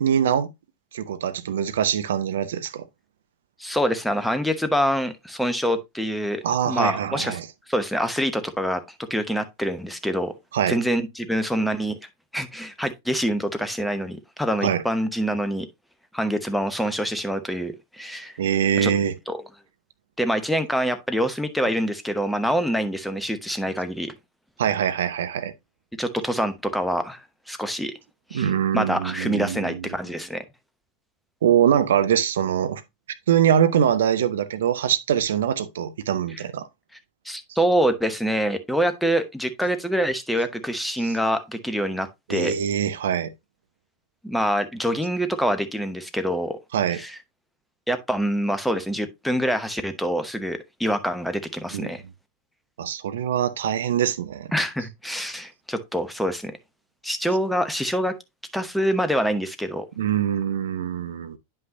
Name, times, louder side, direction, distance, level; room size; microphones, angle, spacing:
voice 1, 0.0-0.5 0.9-2.9 6.4-7.5 10.5-10.8 14.6-14.8 18.4-19.1 24.6-25.5 28.3-30.0 31.4-32.8 33.3-36.7 41.0-41.2 42.3-43.3 46.7-47.0 51.7-51.9 52.8-54.5 60.0-61.4, right 9 dB, 60° right, 0.6 m, -23 dB
voice 2, 3.6-7.4 7.7-8.8 9.1-10.3 10.7-12.0 12.3-15.7 16.1-18.3 18.8-18.9 19.3-19.4 20.2-24.1 26.0-27.9 28.3-30.4 37.2-42.5 44.2-46.6 46.9-47.2 47.9-52.0 54.5-56.6 57.0-58.1 58.5-59.8, equal, ahead, 0.9 m, -25 dB
9.3 x 5.5 x 2.7 m
figure-of-eight pair, 90°, 0 cm